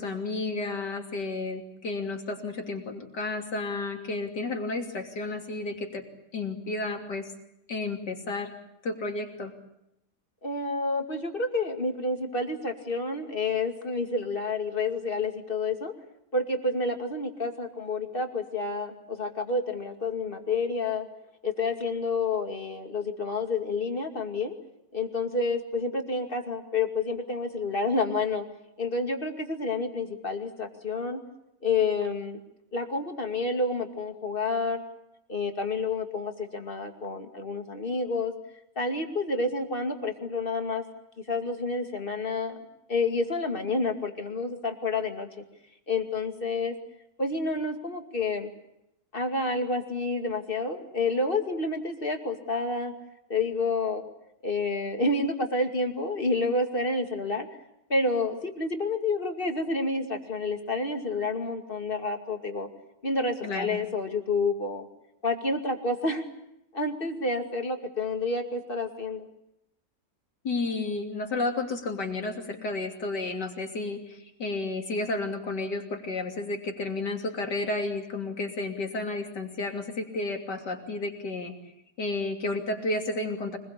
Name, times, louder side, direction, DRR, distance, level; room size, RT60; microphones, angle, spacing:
voice 1, 0.0-6.1 6.3-7.3 7.7-8.5 8.8-9.5 63.4-63.8 70.4-81.5 82.0-83.6, left 2 dB, 85° left, 4 dB, 3.7 m, -32 dB
voice 2, 10.4-15.9 16.3-21.1 21.4-24.5 24.9-28.5 28.8-31.2 31.6-32.4 32.7-34.8 35.3-38.3 38.8-40.8 41.3-42.6 42.9-45.4 45.9-46.7 47.2-48.5 49.1-52.9 53.3-54.0 54.4-57.5 57.9-62.7 63.0-64.9 65.2-66.3 66.7-69.3, left 3 dB, 30° left, 5 dB, 2.6 m, -29 dB
25.0 x 21.0 x 8.4 m, 0.82 s
omnidirectional pair, 1.8 m